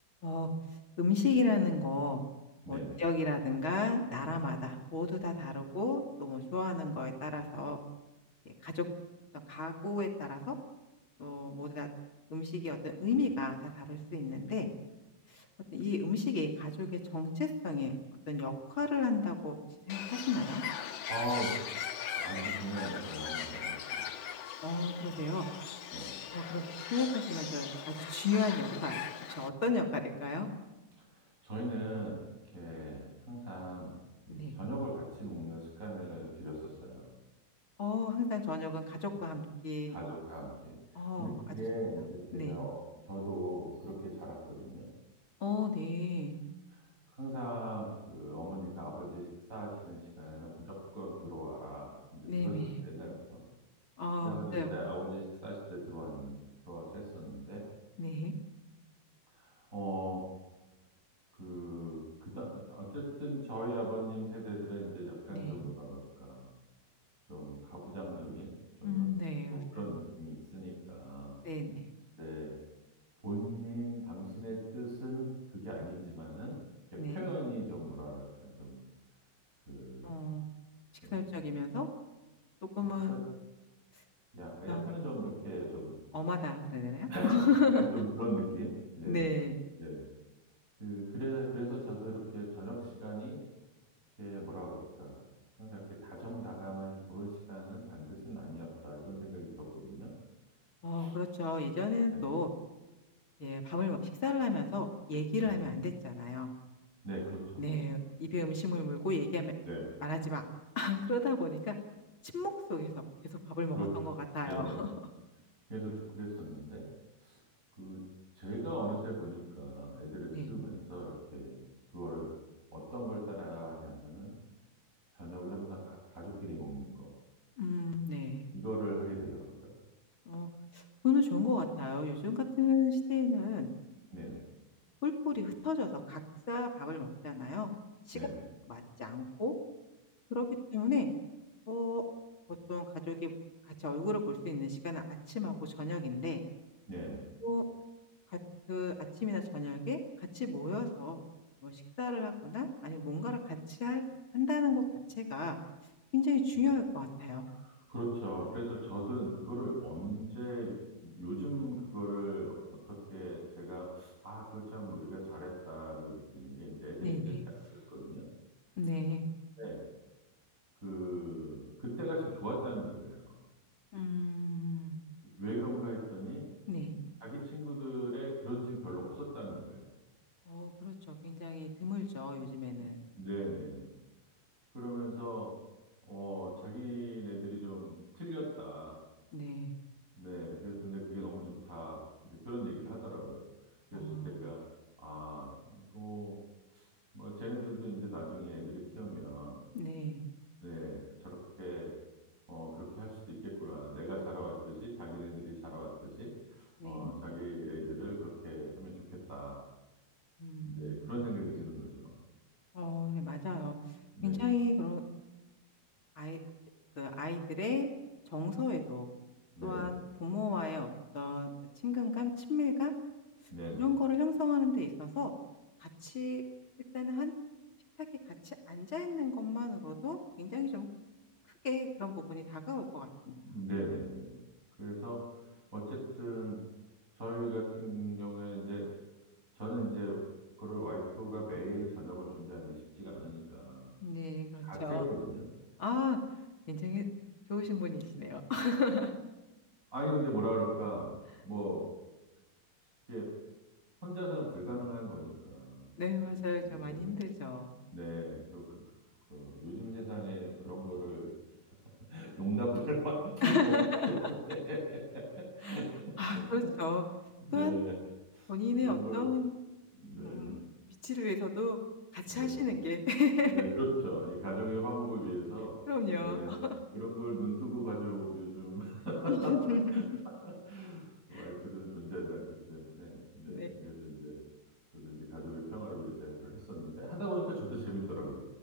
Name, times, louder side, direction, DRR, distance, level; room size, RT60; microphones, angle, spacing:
voice 1, 1.0-2.2 2.7-7.8 8.4-8.9 9.5-10.6 11.2-11.9 12.3-14.7 15.3-15.4 15.7-17.9 18.3-19.5 19.9-20.6 24.6-25.4 26.3-26.6 26.9-29.0 29.3-30.5 34.3-34.5 37.8-40.0 40.9-41.4 42.3-42.6 45.4-46.3 52.3-52.8 54.0-54.8 58.0-58.3 65.3-65.6 68.8-69.8 71.4-71.9 77.0-77.2 80.0-80.4 81.1-81.9 82.8-83.1 84.7-84.9 86.1-87.9 89.0-89.6 100.8-102.5 103.4-106.5 107.6-109.5 110.0-110.4 110.8-111.7 112.3-113.0 113.5-114.9 120.3-120.5 127.6-128.5 130.3-133.7 135.0-136.2 136.5-137.7 138.1-138.2 138.7-139.5 140.3-141.1 141.7-142.0 142.7-143.3 143.7-146.4 147.4-147.7 148.3-148.4 148.7-148.9 149.2-150.0 150.3-151.2 151.6-154.0 154.3-154.8 155.2-155.6 156.1-157.5 167.0-167.4 168.8-169.2 173.9-175.0 176.7-177.0 180.5-183.0 189.3-189.7 193.9-194.4 199.7-200.3 206.8-207.1 210.4-211.1 212.7-213.7 214.2-215.0 216.2-216.4 217.0-217.9 218.3-219.1 219.6-220.9 221.1-221.5 221.8-222.9 223.8-225.3 225.8-226.4 226.9-227.3 228.4-230.9 231.6-233.4 244.0-245.1 245.8-246.2 246.7-247.0 247.5-249.1 256.0-257.8 263.4-264.3 265.6-265.8 266.2-267.0 267.5-267.8 268.5-269.5 270.3-270.6 271.0-271.8 272.1-273.5 275.9-276.8 279.3-280.0 281.3-281.5 283.5-283.7, left 4 dB, 40° left, 3 dB, 2.9 m, -33 dB
voice 2, 2.6-3.0 21.0-21.6 22.1-24.0 25.9-26.2 31.0-34.0 34.3-37.1 39.9-44.8 46.7-46.8 47.2-51.9 52.2-53.4 54.2-57.6 59.3-60.2 61.4-66.5 67.3-69.0 69.5-71.4 72.2-72.5 73.2-76.6 76.9-78.8 79.7-80.1 81.0-81.3 83.1-83.2 84.3-85.9 87.1-87.4 87.7-89.4 89.8-90.0 90.8-93.4 94.2-95.2 95.6-100.1 100.9-101.1 102.1-102.2 105.4-105.6 107.0-108.0 109.6-109.8 113.7-114.1 114.4-114.8 115.7-116.9 117.2-117.4 117.8-118.0 118.4-121.6 121.9-122.3 122.7-124.4 125.1-127.1 128.5-129.7 134.1-134.4 138.1-138.4 146.9-147.3 157.5-162.6 162.9-167.3 167.7-168.3 169.6-169.8 170.8-173.4 175.4-176.5 177.2-179.9 182.8-182.9 183.2-183.9 184.7-185.5 186.1-188.9 190.2-193.5 193.9-194.6 195.0-196.4 196.7-196.9 197.1-199.6 200.6-201.9 202.5-209.0 209.3-209.6 210.6-212.1 214.2-214.4 219.6-220.0 223.5-223.9 233.4-234.4 234.8-235.2 235.7-236.6 237.2-238.9 239.6-240.2 240.6-243.9 244.6-245.4 249.9-251.1 251.4-251.9 253.1-253.3 254.0-255.9 256.2-257.0 257.9-258.8 259.3-261.3 262.1-263.8 264.5-266.7 267.5-267.9 268.3-268.5 268.8-269.3 270.0-270.5 272.2-272.6 273.5-275.8 276.2-276.5 276.9-281.0 281.3-284.4 284.9-288.5, right 1 dB, 20° right, -2 dB, 7.8 m, -40 dB
Bird, 19.9-29.5, left 9 dB, 65° left, 1.6 m, -40 dB
24.5 x 17.0 x 9.1 m, 1.0 s
omnidirectional pair, 4.1 m